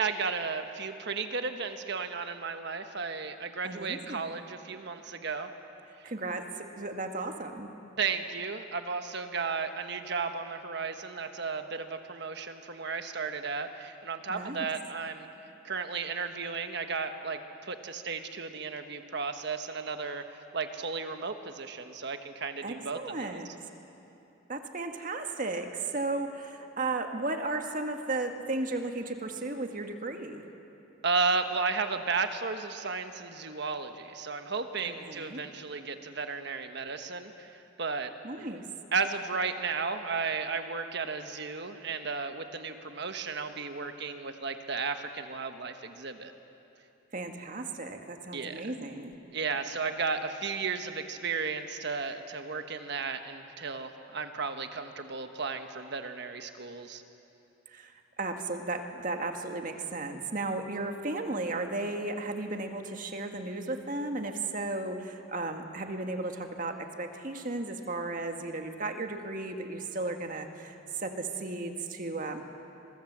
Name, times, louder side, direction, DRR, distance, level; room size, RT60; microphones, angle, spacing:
voice 1, 0.0-5.5 8.0-15.3 15.6-20.2 20.5-23.4 31.0-37.5 37.8-38.1 38.9-46.3 48.3-48.7 49.3-57.0, right 4 dB, 60° right, 7 dB, 1.3 m, -34 dB
voice 2, 3.6-4.3 6.0-7.7 14.3-14.7 22.6-23.5 24.5-30.4 34.8-35.4 38.2-38.6 47.1-49.1 57.7-57.9 58.2-72.4, right 2 dB, 40° right, 5 dB, 1.7 m, -35 dB
24.0 x 22.5 x 7.5 m, 2.9 s
head